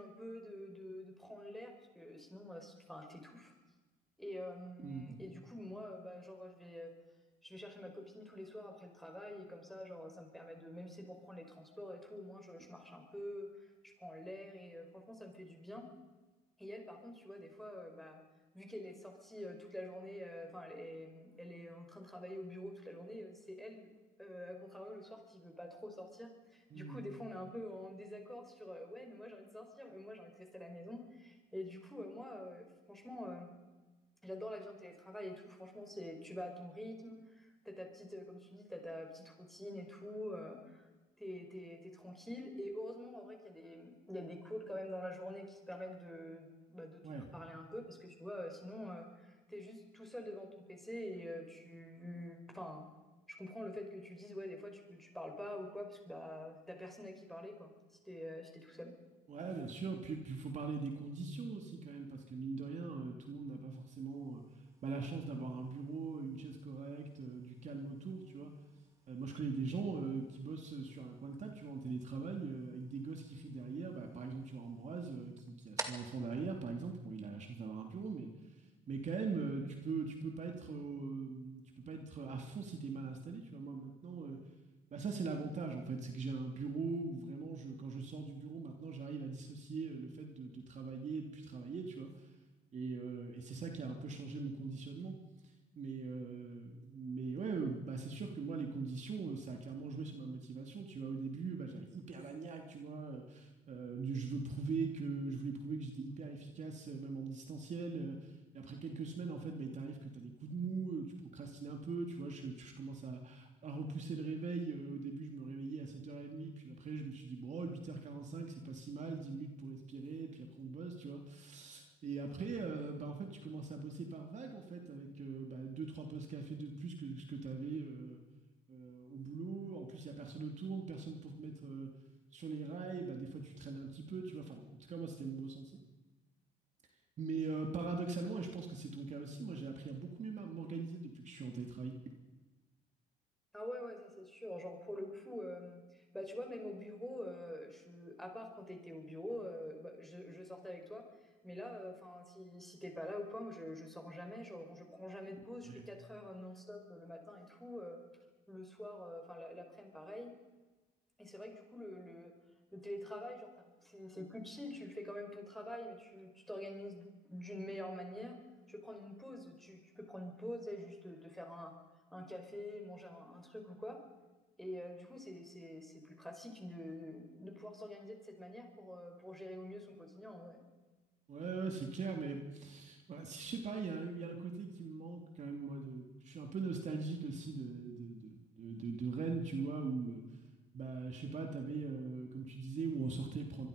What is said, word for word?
un peu de, de, de prendre l'air, parce que sinon, enfin, t'étouffes. Et, euh, mmh. et du coup, moi, bah, genre, je vais, je vais chercher ma copine tous les soirs après le travail, et comme ça, genre, ça me permet de, même si c'est pour prendre les transports et tout, au moins, je, je marche un peu, je prends l'air, et euh, franchement, ça me fait du bien. Et elle, par contre, tu vois, des fois, euh, bah, vu qu'elle est sortie euh, toute la journée, enfin, euh, elle, elle est en train de travailler au bureau toute la journée, euh, c'est elle, euh, à contrario, le soir, qui veut pas trop sortir. Du coup, des fois, on est un peu en désaccord sur euh, ouais, mais moi, j'ai envie de sortir, mais moi, j'ai envie de rester à la maison. Et du coup, euh, moi, euh, franchement, euh, j'adore la vie en télétravail et tout. Franchement, c'est, tu vas à ton rythme, t'as ta petite, euh, comme tu dis, t'as ta petite routine et tout. Euh, T'es, t'es, t'es tranquille, et heureusement en vrai qu'il y a des, il y a des calls quand même dans la journée qui te permettent de, bah, de te ouais. parler un peu, parce que tu vois, sinon euh, t'es juste tout seul devant ton P C et euh, tu, enfin, je comprends le fait que tu dises ouais des fois tu, tu parles pas ou quoi, parce que bah t'as personne à qui parler quoi, si t'es, euh, si t'es tout seul. Ouais, bien sûr, puis il faut parler des conditions aussi quand même, parce que mine de rien, euh, tout le monde n'a pas forcément euh, bah, la chance d'avoir un bureau, une chaise correcte, euh, du calme autour, tu vois. Euh, moi, je connais des gens euh, qui bossent sur un coin de table, tu vois, en télétravail, euh, avec des gosses qui font derrière. Bah, par exemple, tu vois Ambroise, euh, qui, qui a son enfant derrière, par exemple. Bon, il a la chance d'avoir un bureau, mais, mais quand même, euh, tu peux, tu peux pas être, euh, tu peux pas être à fond si tu es mal installé. Tu vois, moi, maintenant, euh, bah, ça, c'est l'avantage, en fait. C'est que j'ai un bureau où vraiment, je, quand je sors du bureau, maintenant, j'arrive à dissocier le fait de, de travailler et de plus travailler, tu vois. Et, euh, et c'est ça qui a un peu changé mon conditionnement. Mais... Euh, Mais ouais, bah c'est sûr que moi, les conditions, ça a clairement joué sur ma motivation. Tu vois, au début, bah, j'avais hyper maniaque, tu vois. Euh, je, veux prouver que, je voulais prouver que j'étais hyper efficace, même en distanciel. Et après quelques semaines, en fait, bah, il t'arrive que tu as des coups de mou, tu procrastines un peu, tu vois. Je, je commence à, à repousser le réveil. Au début, je me réveillais à sept heures trente, puis après, je me suis dit, bon, huit heures quarante-cinq, c'est pas si mal, dix minutes pour respirer, puis après, on bosse, tu vois. Et après, euh, bah en fait, tu commences à bosser par vague, en fait, avec euh, bah, deux trois pauses café de plus que ce que tu avais euh, euh, au boulot. En plus, il n'y a personne autour, personne pour te mettre euh, sur les rails. Bah, des fois, tu traînes un petit peu, tu vois. Enfin, en tout cas, moi, c'était mon ressenti. Mais euh, paradoxalement, et je pense que c'est ton cas aussi, moi, j'ai appris à beaucoup mieux m'organiser depuis que je suis en télétravail. Ah ouais, ouais, ça c'est sûr. Genre, pour le coup, euh, bah, tu vois, même au bureau, euh, je, à part quand tu étais au bureau, euh, bah, je, je sortais avec toi. Mais là, enfin, euh, si, si t'es pas là ou quoi, moi, je, je sors jamais, genre, je prends jamais de pause, je fais quatre heures non-stop le matin et tout, euh, le soir, enfin, euh, l'après-midi, pareil. Et c'est vrai que du coup, le, le, le télétravail, genre, c'est, c'est plus chill, tu fais quand même ton travail, mais tu, tu t'organises d'une meilleure manière. Tu peux prendre une pause, tu, tu peux prendre une pause, juste de, de faire un, un café, manger un, un truc ou quoi. Et euh, du coup, c'est, c'est, c'est plus pratique de, de pouvoir s'organiser de cette manière pour, pour gérer au mieux son quotidien, en vrai. Ouais, ouais, c'est clair, mais voilà, si je sais pas, il y, y a un côté qui me manque quand même, moi. De, je suis un peu nostalgique aussi de, de, de, de, de Rennes, tu vois, où, bah, je sais pas, t'avais, euh, comme tu disais, où on sortait prendre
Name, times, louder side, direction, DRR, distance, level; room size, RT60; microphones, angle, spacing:
voice 1, 0.0-3.5 4.2-6.9 7.4-15.9 16.6-18.2 18.5-23.9 24.2-33.5 34.2-40.9 41.2-52.8 53.3-57.7 58.0-58.9 143.5-151.0 151.4-158.0 158.5-160.3 161.2-162.3 162.7-168.4 168.7-171.7 172.1-174.0 174.6-180.6, left 1 dB, ahead, 2 dB, 5.2 m, -47 dB
voice 2, 4.8-5.2 26.7-27.1 47.0-47.3 59.3-64.4 64.8-68.5 69.1-78.3 78.9-84.4 84.9-92.1 92.7-95.2 95.8-128.2 128.7-131.9 132.3-135.7 137.2-141.9 155.6-155.9 181.3-190.2 190.7-193.7, right 4 dB, 45° right, 3 dB, 3.0 m, -41 dB
sound 1, 64.1-77.7, right 3 dB, 20° right, 2.4 m, -54 dB
25.5 x 22.0 x 5.4 m, 1.2 s
cardioid pair, 110°, 17 cm